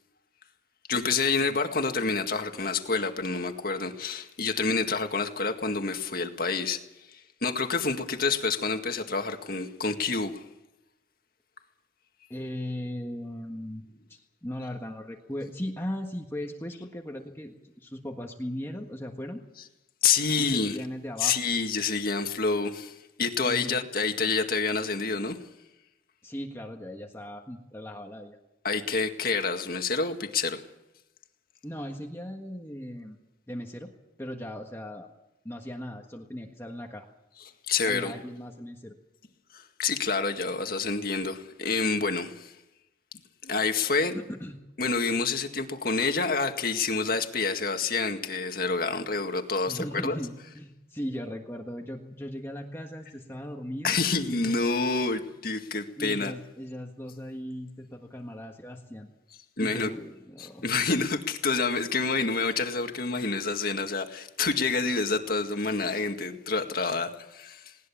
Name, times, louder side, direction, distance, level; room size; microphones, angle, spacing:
voice 1, 0.9-6.8 7.4-10.4 20.0-20.8 21.2-25.4 28.6-30.6 37.7-38.1 39.8-42.5 43.4-44.2 44.8-50.2 53.8-56.3 59.6-59.9 60.4-67.6, left 4 dB, 55° left, 2.0 m, -28 dB
voice 2, 12.3-13.8 14.1-19.4 20.4-21.4 23.4-23.9 26.2-28.4 31.6-33.2 33.5-33.9 34.2-35.1 35.4-37.1 37.8-38.9 44.1-44.6 49.6-54.0 54.2-54.5 56.0-59.1 59.6-60.6, equal, 15° left, 1.6 m, -38 dB
20.5 x 19.0 x 7.3 m
head